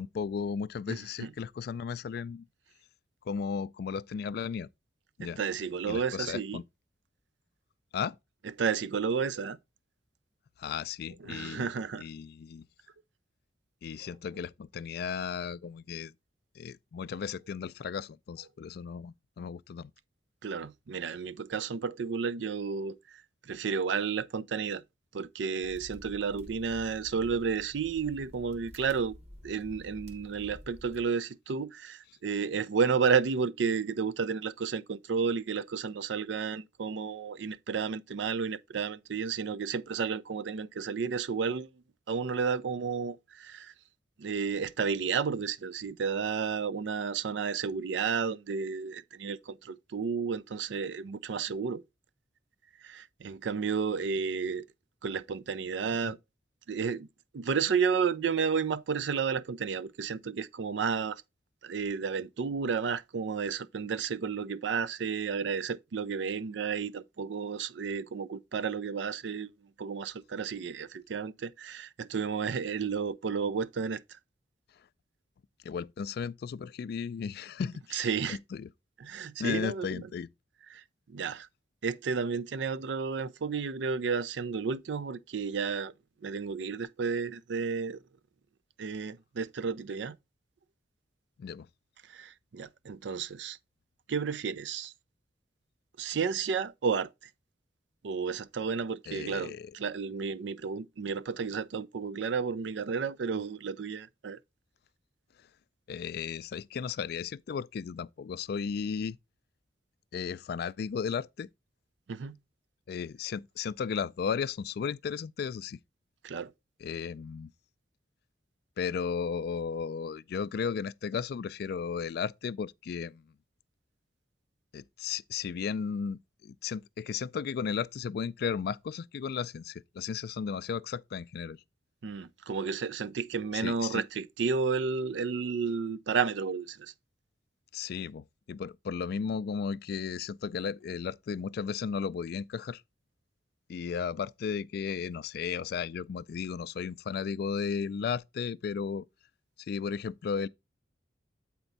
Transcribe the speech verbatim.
un poco muchas veces si es que las cosas no me salen como, como los tenía planeado. Esta de psicólogo esa, sí. Espont... ¿Ah? Esta de psicólogo esa. Ah, sí. Y, y, y siento que la espontaneidad como que eh, muchas veces tiende al fracaso, entonces por eso no, no me gusta tanto. Claro, mira, en mi caso en particular yo prefiero igual la espontaneidad, porque siento que la rutina se vuelve predecible, como que claro, en, en el aspecto que lo decís tú, eh, es bueno para ti porque que te gusta tener las cosas en control y que las cosas no salgan como inesperadamente mal o inesperadamente bien, sino que siempre salgan como tengan que salir. Eso igual a uno le da como eh, estabilidad, por decirlo así, te da una zona de seguridad donde tenías el control tú, entonces es mucho más seguro. En cambio, eh, con la espontaneidad, eh, por eso yo, yo me voy más por ese lado de la espontaneidad, porque siento que es como más eh, de aventura, más como de sorprenderse con lo que pase, agradecer lo que venga y tampoco eh, como culpar a lo que pase, un poco más soltar, así que efectivamente estuvimos en lo, por lo opuesto en esta. Igual pensamiento super hippie. Sí. Estoy sí, eh, no, está bien, está bien. Ya. Este también tiene otro enfoque y yo creo que va siendo el último porque ya me tengo que ir después de, de, de, de este ratito, ¿ya? Ya, pues. Ya, entonces, ¿qué prefieres? ¿Ciencia o arte? O esa está buena porque, eh... claro, cla- mi, mi, pregun- mi respuesta quizás está un poco clara por mi carrera, pero la tuya, a ver. Eh, ¿sabéis que no sabría decirte? Porque yo tampoco soy eh, fanático del arte. Uh-huh. Eh, si- siento que las dos áreas son súper interesantes, eso sí. Claro. Eh, pero yo creo que en este caso prefiero el arte porque eh, si, si bien sient- es que siento que con el arte se pueden crear más cosas que con la ciencia. Las ciencias son demasiado exactas en general. Mm, como que se- sentís que es Sí, menos sí, restrictivo el, el parámetro, por decirlo así. sí, po. Y por, por lo mismo como que siento que el, ar- el arte muchas veces no lo podía encajar. Y aparte de que, no sé, o sea, yo como te digo, no soy un fanático del arte, pero sí, por ejemplo, el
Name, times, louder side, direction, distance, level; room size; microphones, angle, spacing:
voice 1, 0.0-2.4 3.3-4.7 5.2-5.4 5.8-6.6 7.9-8.2 10.6-11.7 12.0-12.7 13.8-16.1 16.5-19.9 56.0-56.1 75.6-78.7 79.4-80.3 91.4-91.7 99.1-99.7 105.9-109.2 110.1-111.5 112.9-115.8 116.8-117.5 118.8-123.2 124.7-131.6 133.5-134.0 137.7-142.8 143.7-149.0 149.6-150.5, left 6 dB, 55° left, 0.3 m, -35 dB
voice 2, 0.9-1.3 5.2-6.6 8.6-9.6 11.2-12.0 20.4-24.8 25.1-29.2 29.4-41.7 42.1-43.7 44.2-51.8 52.8-54.6 55.0-56.2 56.7-57.1 57.3-61.2 61.6-69.5 69.8-74.2 77.9-78.4 79.0-80.1 80.7-80.8 81.1-81.5 81.8-85.9 86.2-88.0 88.8-90.2 92.1-93.6 94.1-94.9 96.0-97.1 98.0-104.4 112.1-112.4 116.2-116.5 132.0-136.9, right 5 dB, 75° right, 0.4 m, -32 dB
sound 1, 25.6-31.0, left 1 dB, 35° right, 1.1 m, -50 dB
8.1 x 4.3 x 3.9 m
head